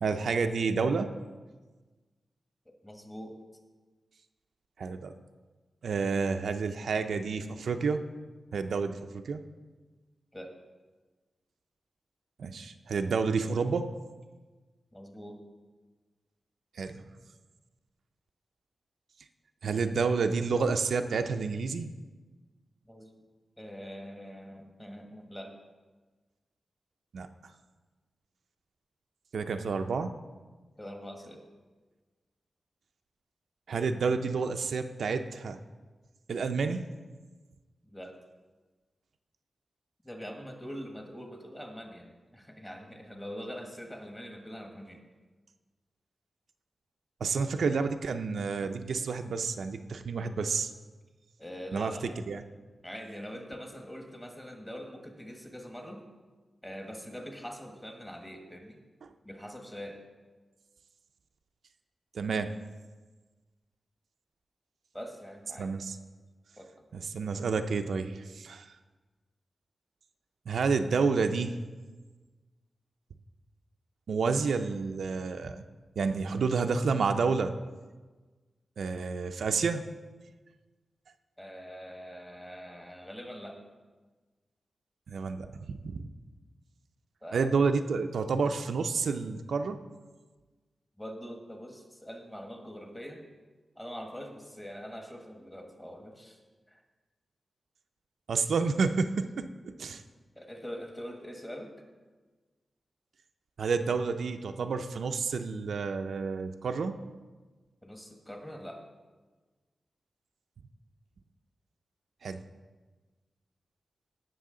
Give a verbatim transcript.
هل الحاجة دي دولة؟ مظبوط. حلو ده. آه، هل الحاجة دي في أفريقيا؟ هل الدولة دي في أفريقيا؟ لا. ماشي. هل الدولة دي في أوروبا؟ مظبوط. حلو. هل الدولة دي اللغة الأساسية بتاعتها الإنجليزي؟ مظبوط. آه... آه... آه، لا. لا. كده كام سؤال؟ أربعة. كده أربع أسئلة. هل الدولة دي اللغة الأساسية بتاعتها الألماني؟ لا. طب يا عم، ما تقول ما تقول ما تقول ألمانيا. يعني لو اللغة الأساسية ألمانيا ما تقول ألمانيا. أصل أنا فاكر اللعبة دي كان آه، ليك جس واحد بس، يعني ليك تخمين واحد بس. آه أنا ما لا لا. أفتكر يعني. عادي، لو أنت مثلا قلت مثلا دولة ممكن تجس كذا مرة. آه بس ده بيتحسب، فاهم، من عليك، فاهمني. بيتحسب سؤال. تمام. بس يعني استنى عادي. بس. فكر. استنى أسألك إيه طيب. هل الدولة دي موازية ل يعني حدودها داخلة مع دولة آه، في آسيا؟ آه غالبا لا. غالبا لا. هل الدولة دي ت- تعتبر في نص القارة؟ برضه انت بص بتسألني معلومات جغرافية. انا ما اعرفهاش، بس يعني انا هشوفها دلوقتي هقول. أصلا. انت انت قلت ايه سؤالك؟ هل الدولة دي تعتبر في نص ال- آه، القارة؟ في نص القارة؟ لا. حلو.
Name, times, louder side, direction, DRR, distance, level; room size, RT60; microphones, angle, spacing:
voice 1, 0.0-1.1 4.8-5.1 5.8-8.0 8.5-9.0 9.2-9.4 12.4-13.9 16.8-17.0 19.6-21.9 27.1-27.3 29.3-30.1 33.7-35.6 36.3-36.8 47.2-50.7 51.7-51.9 52.3-52.4 62.1-62.5 65.6-66.0 66.9-68.7 70.5-71.5 74.1-75.6 76.0-77.5 78.8-79.8 85.1-85.5 85.8-86.0 87.3-89.8 98.3-99.5 99.8-100.0 103.6-107.0 112.2-112.4, right 4 dB, 80° right, 7 dB, 0.5 m, -29 dB
voice 2, 2.6-3.4 10.3-10.5 14.9-15.4 22.8-23.2 23.6-25.6 30.8-31.4 37.8-38.2 40.0-45.0 51.4-52.2 52.8-56.0 56.6-58.8 59.2-60.0 64.9-65.7 66.6-66.8 81.4-83.6 87.2-87.5 91.0-93.2 93.8-96.4 96.7-96.8 100.3-101.7 107.8-108.8, equal, 10° left, 3 dB, 1.3 m, -43 dB
17.0 x 6.3 x 3.8 m, 1.3 s
wide cardioid pair, 155°, 0 cm